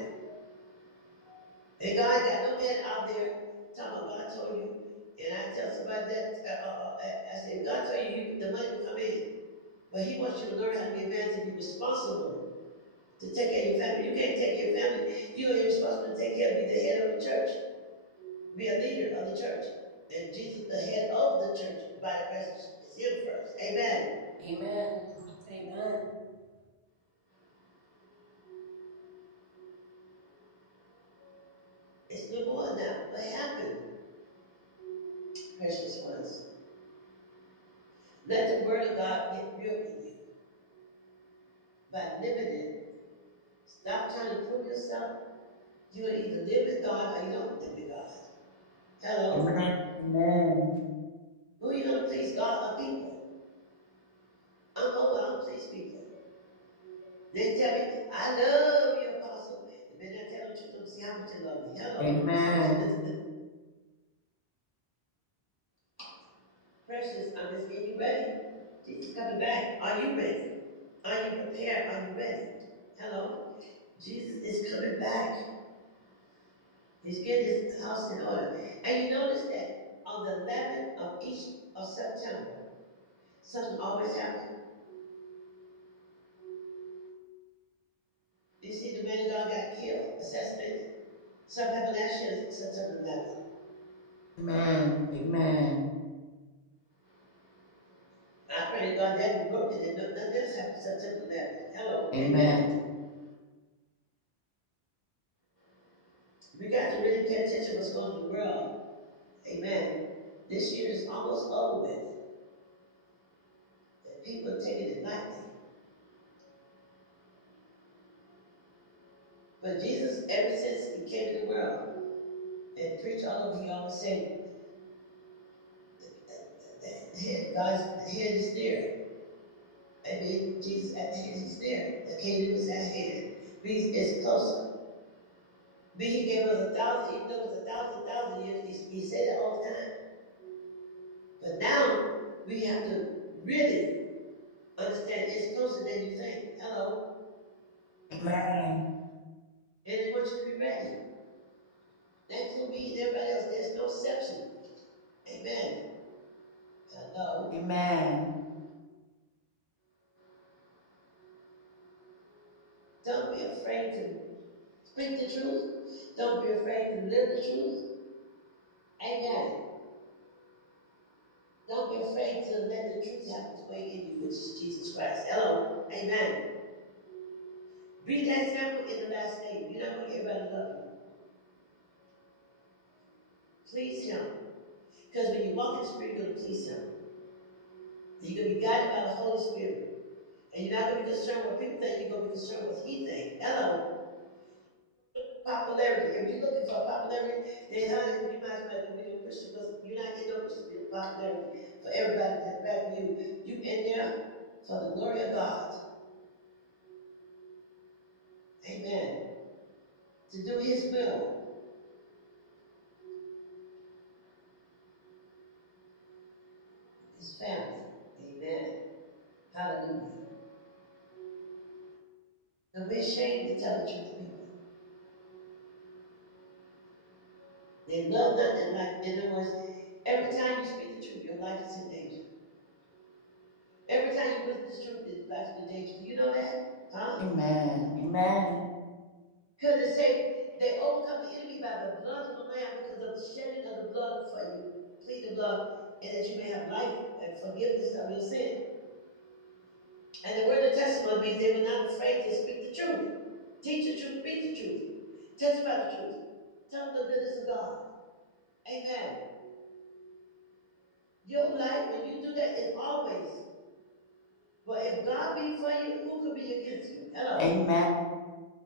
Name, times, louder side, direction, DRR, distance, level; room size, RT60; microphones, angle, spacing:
voice 1, 1.8-3.3 3.8-4.7 5.2-9.2 9.9-12.3 13.3-17.4 18.2-19.5 20.1-21.3 21.5-21.7 22.0-22.4 23.0-24.0 28.5-28.8 32.1-33.7 34.8-36.4 38.3-39.7 41.9-42.6 43.8-45.0 45.9-48.0 49.0-49.4 51.6-52.9 54.8-55.8 56.8-56.9 57.3-57.8 58.1-59.5 60.1-60.4 60.9-62.1 62.5-62.8 66.9-68.3 68.9-70.3 71.0-72.3 73.0-73.3 74.0-75.2 77.0-77.5 77.8-78.4 78.8-79.6 80.0-81.4 81.7-82.5 83.5-84.3 84.9-85.0 86.4-86.9 88.6-90.7 91.5-93.2 98.5-101.4 101.7-102.6 106.5-108.6 109.4-109.9 110.5-111.9 114.2-115.2 119.6-124.2 126.8-128.8 130.0-133.2 133.6-134.6 135.9-139.8 140.4-140.8 141.4-142.0 142.5-143.0 143.4-143.8 144.8-146.9 149.9-150.9 152.3-154.3 155.3-155.7 156.9-157.4 163.0-164.1 165.0-165.5 166.2-167.7 169.0-169.5 171.7-173.4 173.7-175.6 175.9-176.3 177.1-177.4 178.1-180.6 183.7-184.2 185.1-186.8 188.2-189.7 190.5-193.7 195.4-197.3 197.7-198.1 198.4-198.8 199.0-199.4 199.8-200.4 200.7-201.3 201.8-203.1 203.4-204.1 204.7-205.6 208.6-209.1 210.3-211.2 213.0-213.3 217.2-217.6 218.2-218.6 219.5-220.0 221.1-221.5 222.7-224.3 227.9-229.5 230.0-230.7 231.1-232.0 233.9-235.4 235.7-236.5 236.9-237.1 239.6-240.1 240.6-241.7 242.0-242.7 243.2-244.6 245.1-245.5 246.0-246.9 247.2-247.3 247.6-248.5 250.2-252.4 252.7-253.0 253.6-254.7 255.4-256.0 256.7-257.2 257.5-257.7 258.6-259.1 261.3-263.2 264.7-266.7 267.1-267.4, right 1 dB, 20° right, -11 dB, 0.8 m, -32 dB
voice 2, 24.4-26.1, right 2 dB, 80° right, -4 dB, 1.0 m, -36 dB
voice 3, 49.3-49.7 50.0-50.7 62.0-62.8 94.4-95.9 102.1-102.6 148.1-148.8 157.5-158.3 237.2-238.7 267.4-267.8, left 1 dB, 90° left, -1 dB, 0.9 m, -27 dB
2.5 x 2.3 x 2.9 m, 1.3 s
omnidirectional pair, 1.1 m